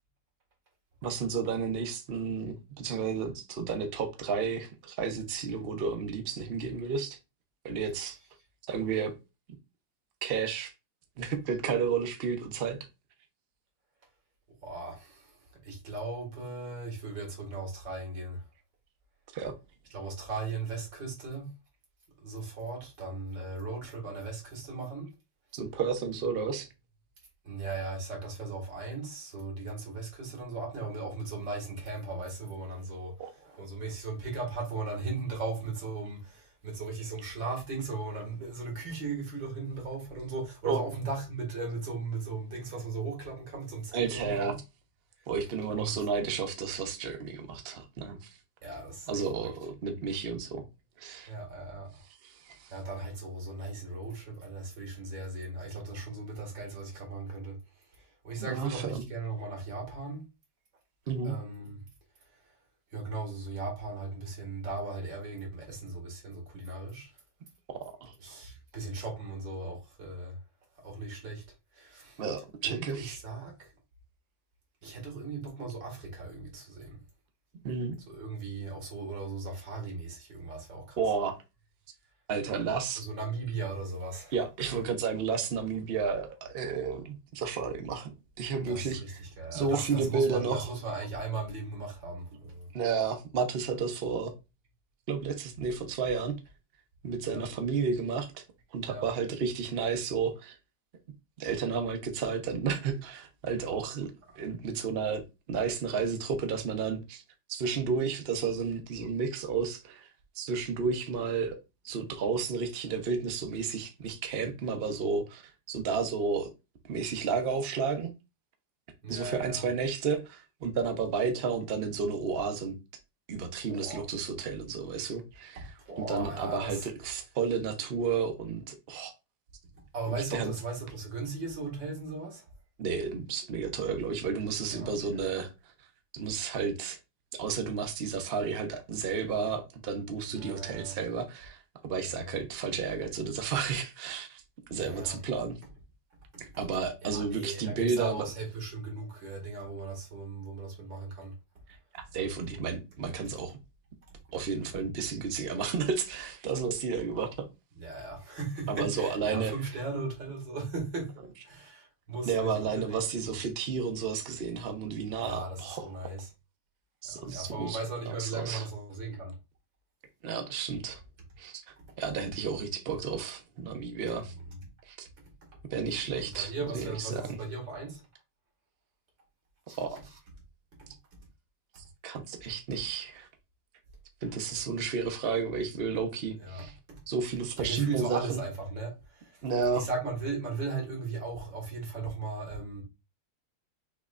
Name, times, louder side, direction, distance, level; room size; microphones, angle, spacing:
voice 1, 1.0-7.2 7.6-8.2 8.7-9.1 10.2-10.7 11.2-12.8 19.3-19.5 25.5-26.7 33.2-33.3 40.6-40.8 43.9-44.5 45.3-48.3 49.1-50.7 51.0-51.3 52.2-52.7 58.4-59.0 61.1-61.4 67.7-68.1 72.2-73.2 77.6-78.0 81.0-81.4 82.3-83.0 84.3-88.1 88.4-89.2 89.5-90.7 92.7-94.3 95.1-96.4 97.0-98.4 98.7-100.6 101.4-104.1 104.4-105.2 105.5-107.2 107.5-110.1 110.3-111.6 111.8-115.4 115.7-116.5 116.9-118.1 119.1-122.7 123.3-129.1 130.1-130.5 132.8-135.5 136.1-137.0 137.3-144.4 144.7-145.6 146.4-148.3 152.1-153.6 154.3-157.5 158.7-159.5 162.2-165.9 167.0-167.8 168.1-168.6 170.2-171.0 171.4-174.3 174.9-175.1 175.7-177.4 179.8-180.0 182.0-183.3 184.2-186.7 187.1-188.4 189.4-189.9, right 6 dB, 55° right, 0.6 m, -32 dB
voice 2, 14.6-15.4 15.6-18.4 19.9-21.5 22.2-25.1 27.4-44.5 45.7-46.1 48.6-49.5 51.3-52.0 52.7-57.6 58.0-60.3 61.2-61.9 62.9-67.1 68.2-70.4 70.8-71.4 71.7-72.2 72.6-73.7 74.8-77.0 78.1-81.0 83.0-84.8 88.7-92.7 97.3-97.5 98.9-99.0 119.0-119.6 123.6-124.0 125.8-126.9 129.9-132.5 134.7-135.3 140.3-141.0 142.0-142.4 144.7-145.2 147.0-151.3 157.8-161.1 161.4-163.0 165.2-166.3 167.0-169.4 176.2-178.0 179.7-179.8 186.4-186.6 187.6-189.5 189.7-192.8, right 3 dB, 80° right, 2.5 m, -37 dB
6.0 x 3.1 x 2.5 m
omnidirectional pair, 2.0 m